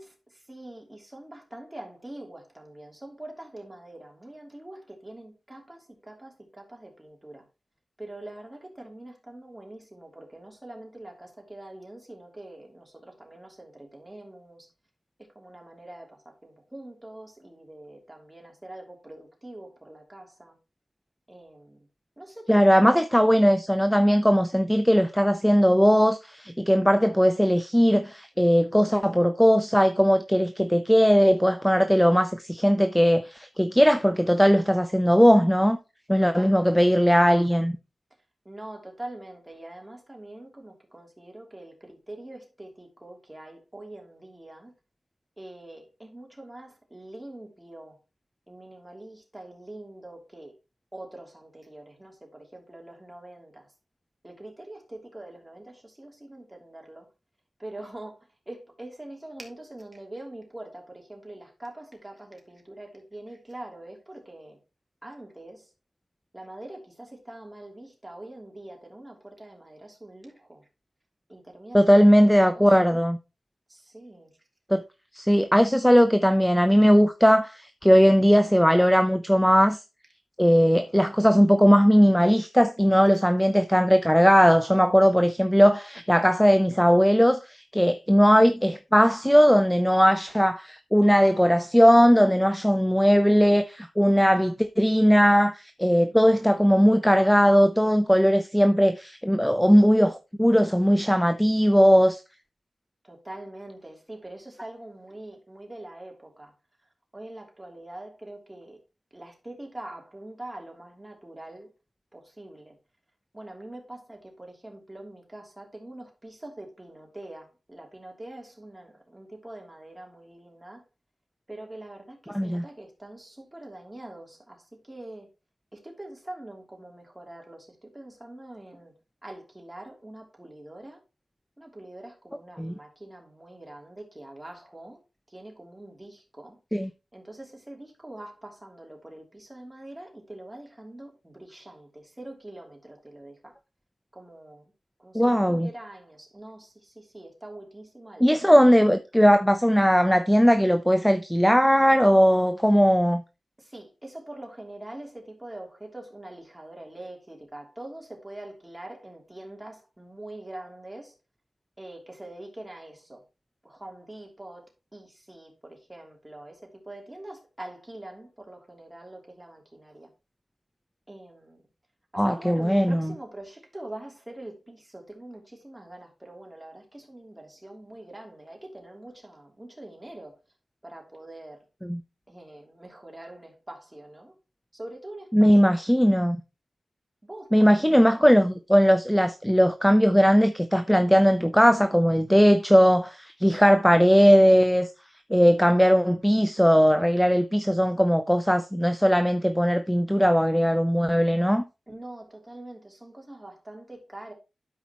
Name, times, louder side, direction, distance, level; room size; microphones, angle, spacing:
voice 1, 0.0-7.5 8.0-14.7 15.3-20.6 21.3-21.9 22.2-22.7 29.0-29.2 36.2-36.8 38.4-44.7 45.4-48.0 48.5-50.5 50.9-53.7 54.2-57.1 57.6-58.2 58.5-64.6 65.0-65.7 66.3-70.7 71.3-72.1 72.4-72.7 73.0-73.1 73.7-74.3 103.0-106.5 107.1-108.8 109.1-111.7 112.1-112.8 113.3-120.8 121.5-125.3 125.7-128.9 129.2-131.0 131.6-135.0 135.3-136.6 137.1-143.5 144.1-144.7 145.0-148.6 153.6-161.1 161.8-163.2 163.6-170.1 171.1-171.6 172.1-180.4 180.8-181.6 182.3-184.3 184.7-185.8 187.2-188.3 201.9-204.3, right 1 dB, 15° right, 3.1 m, -44 dB
voice 2, 22.5-35.8 36.1-37.7 71.7-73.2 74.7-74.8 75.1-79.8 80.4-102.2 122.3-122.6 132.6-132.7 136.7-136.9 145.1-145.7 148.2-153.2 172.2-173.1 181.8-182.0 185.3-186.4 187.5-194.9 195.3-201.6, equal, 5° left, 0.6 m, -19 dB
12.5 x 4.9 x 3.0 m
wide cardioid pair, 70°, 0 cm